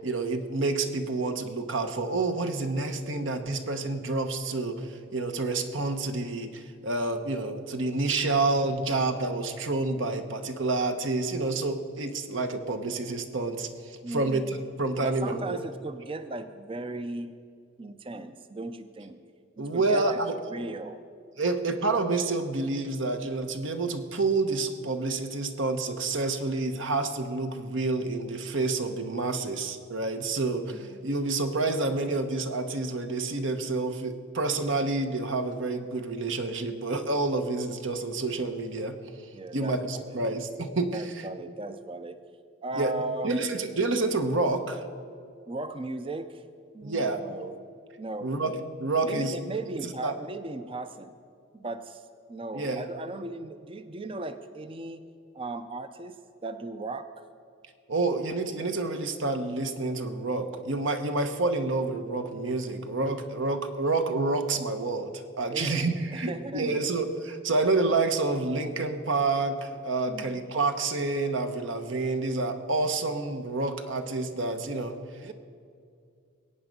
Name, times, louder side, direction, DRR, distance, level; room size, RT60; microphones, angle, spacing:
voice 1, 0.0-15.6 19.6-20.4 21.4-38.9 39.5-41.0 42.7-42.9 43.2-44.8 46.8-47.2 48.2-48.5 48.8-49.4 49.8-50.1 52.5-52.9 57.9-75.0, right 3 dB, 70° right, 7 dB, 1.0 m, -28 dB
voice 2, 14.0-14.6 15.0-17.3 17.8-19.2 19.6-20.2 20.5-21.0 30.7-31.0 39.3-40.2 40.9-42.2 42.6-43.4 45.5-46.4 46.7-47.6 48.0-48.3 49.0-51.1 51.5-52.0 52.3-55.0 55.3-57.1 65.5-65.8 66.1-67.0 70.1-70.5 75.2-75.3, right 2 dB, 25° right, 10 dB, 0.5 m, -37 dB
21.0 x 8.8 x 5.3 m, 2.3 s
head